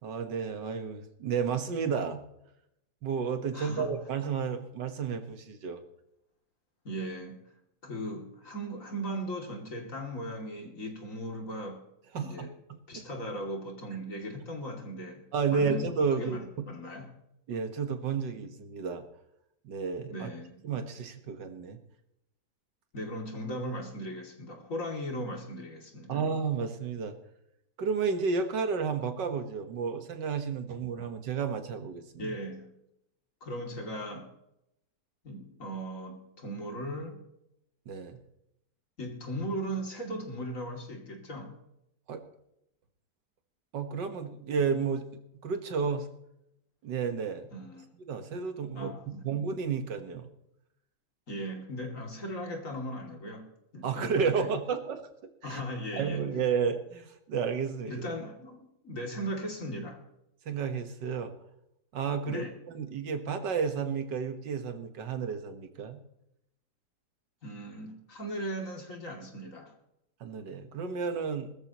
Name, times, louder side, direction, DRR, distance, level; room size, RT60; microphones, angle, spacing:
voice 1, 0.0-2.2 3.0-5.8 12.1-13.0 15.3-16.7 17.5-19.1 19.6-20.3 20.6-21.8 26.1-27.2 27.8-32.4 37.9-38.2 42.1-42.2 43.7-45.1 45.4-46.1 46.8-47.5 48.1-50.3 53.8-55.0 55.4-55.6 55.9-58.0 60.5-61.3 61.9-66.0 70.2-71.5, right 6 dB, 85° right, 7 dB, 2.0 m, -32 dB
voice 2, 3.5-4.0 6.8-7.4 7.8-11.8 12.2-12.5 12.9-15.9 16.2-17.1 20.1-20.6 22.9-26.2 32.2-32.7 33.4-34.3 35.2-37.2 39.0-41.5 47.5-47.8 48.7-49.4 51.3-53.5 53.7-54.5 55.4-56.2 57.8-60.0 62.3-62.5 67.4-69.7, equal, 50° left, 2 dB, 3.0 m, -38 dB
21.0 x 13.5 x 3.0 m, 0.81 s
omnidirectional pair, 1.8 m